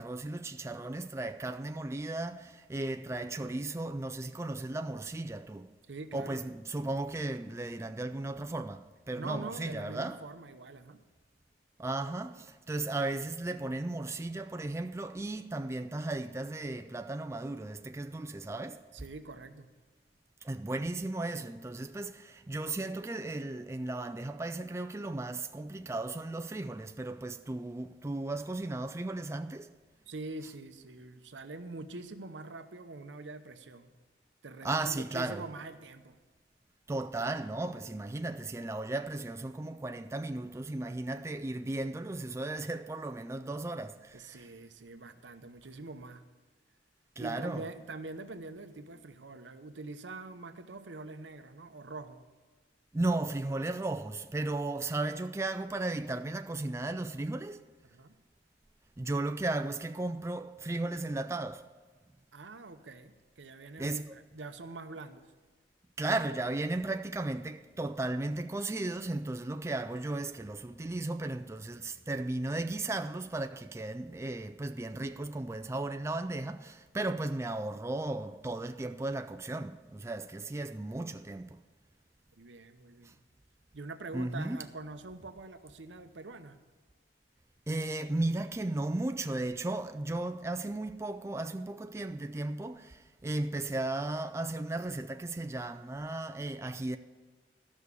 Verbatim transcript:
arroz y los chicharrones, trae carne molida, eh, trae chorizo, no sé si conoces la morcilla tú, sí, claro. O pues supongo que le dirán de alguna otra forma, pero no, no, no morcilla, ¿verdad? Forma igual, ajá. Ajá, entonces a veces le ponen morcilla, por ejemplo, y también tajaditas de plátano maduro, de este que es dulce, ¿sabes? Sí, correcto. Es buenísimo eso, entonces pues yo siento que el, en la bandeja paisa creo que lo más complicado son los frijoles, pero pues tú, ¿tú has cocinado frijoles antes? Sí, sí, sí, sale muchísimo más rápido con una olla de presión. Te Ah, sí, muchísimo claro. más el tiempo. Total, no, pues imagínate, si en la olla de presión son como cuarenta minutos, imagínate hirviéndolos, eso debe ser por lo menos dos horas. Sí, sí, bastante, muchísimo más. Y Claro. también, también dependiendo del tipo de frijol, ¿eh? Utiliza más que todo frijoles negros, ¿no? O rojos. No, frijoles rojos, pero ¿sabes yo qué hago para evitarme la cocinada de los frijoles? Ajá. Yo lo que hago es que compro frijoles enlatados. Ah, ok. Que ya vienen, Es, ya son más blandos. Claro, ya vienen prácticamente totalmente cocidos, entonces lo que hago yo es que los utilizo, pero entonces termino de guisarlos para que queden eh, pues bien ricos, con buen sabor en la bandeja, pero pues me ahorro todo el tiempo de la cocción, o sea, es que sí es mucho tiempo. Muy bien, muy bien. Y una pregunta, Ujú. ¿conoces un poco de la cocina peruana? Eh, mira que no mucho, de hecho yo hace muy poco, hace un poco tiemp- de tiempo, eh, empecé a hacer una receta que se llama eh, ají de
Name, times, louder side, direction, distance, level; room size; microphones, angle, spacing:
voice 1, 0.0-5.7 6.1-10.2 11.8-18.8 20.4-29.7 34.6-35.5 36.9-44.5 44.9-45.0 47.2-47.6 52.9-57.6 59.0-61.7 63.8-64.2 66.0-81.6 83.0-83.1 84.1-84.6 87.7-97.0, right 2 dB, 15° right, 0.4 m, -35 dB
voice 2, 5.9-6.4 9.2-11.0 18.9-19.7 30.1-33.9 34.4-36.2 44.1-46.2 47.2-52.2 57.8-58.1 62.3-65.3 82.4-83.2 83.7-86.6, right 3 dB, 85° right, 0.8 m, -44 dB
12.5 x 6.3 x 8.2 m
head